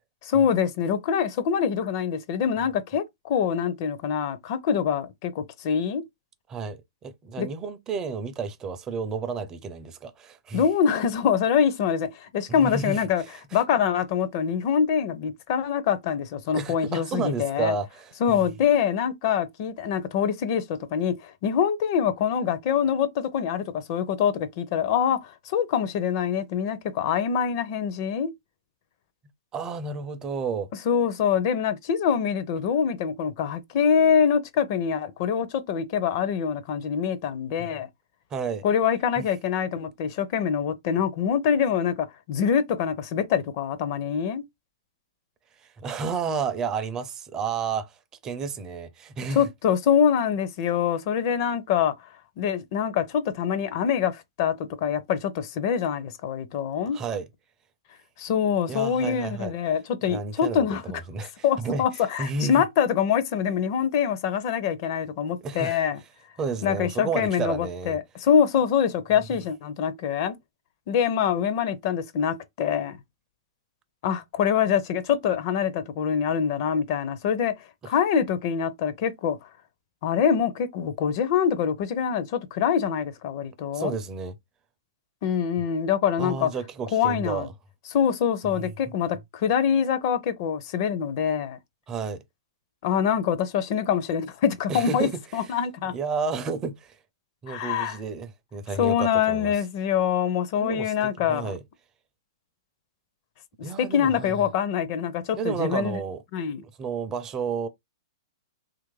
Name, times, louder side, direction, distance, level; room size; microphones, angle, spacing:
voice 1, 0.2-6.0 7.4-7.5 10.5-13.2 13.5-17.7 18.2-28.3 30.9-37.9 38.6-44.4 49.3-51.9 52.4-57.0 58.2-60.8 61.4-66.0 66.6-70.4 70.9-73.0 74.0-77.5 77.9-79.4 80.0-83.9 85.2-86.5 86.9-87.5 87.9-91.6 92.8-95.9 97.5-98.0 98.8-101.5 103.8-106.0 106.3-106.6, left 8 dB, 50° left, 0.5 m, -25 dB
voice 2, 6.5-10.6 12.5-13.0 13.5-13.6 16.5-18.4 29.5-30.7 37.6-37.7 38.3-38.6 39.2-39.3 45.8-48.0 48.2-49.5 56.9-57.3 58.7-59.5 60.0-61.8 62.2-62.6 65.4-65.8 66.4-68.0 83.7-84.4 86.2-87.5 88.5-88.7 91.9-92.2 94.7-95.2 95.9-97.0 97.4-99.5 100.5-101.6 103.6-104.4 105.3-106.2 106.8-107.7, right 5 dB, 20° right, 0.5 m, -31 dB
3.1 x 2.5 x 3.1 m
hypercardioid pair, 135°, 3 cm